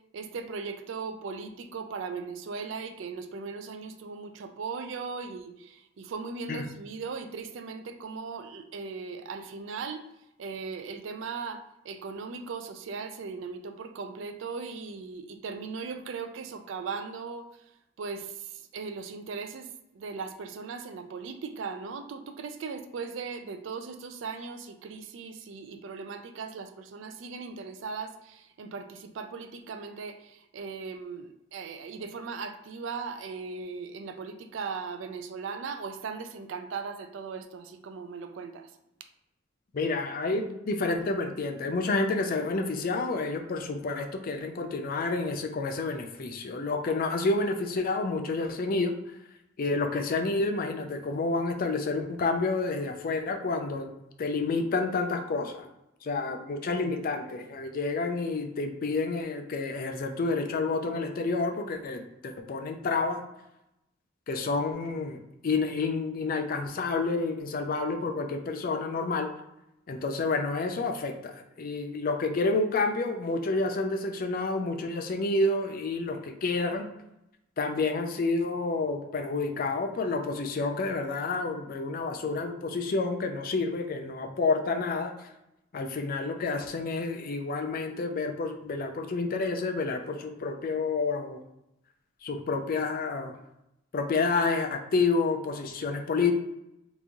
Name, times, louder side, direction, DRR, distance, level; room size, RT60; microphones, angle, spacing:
voice 1, 0.1-10.0 10.4-17.4 18.0-19.7 19.9-38.7, right 5 dB, 75° right, 7 dB, 0.4 m, -38 dB
voice 2, 39.7-48.9 49.6-53.9 54.2-55.7 56.0-63.2 64.3-69.3 69.9-76.9 77.6-85.3 85.7-91.4 92.2-93.3 93.9-96.3, left 3 dB, 50° left, 5 dB, 0.4 m, -29 dB
3.0 x 2.6 x 3.5 m, 0.88 s
head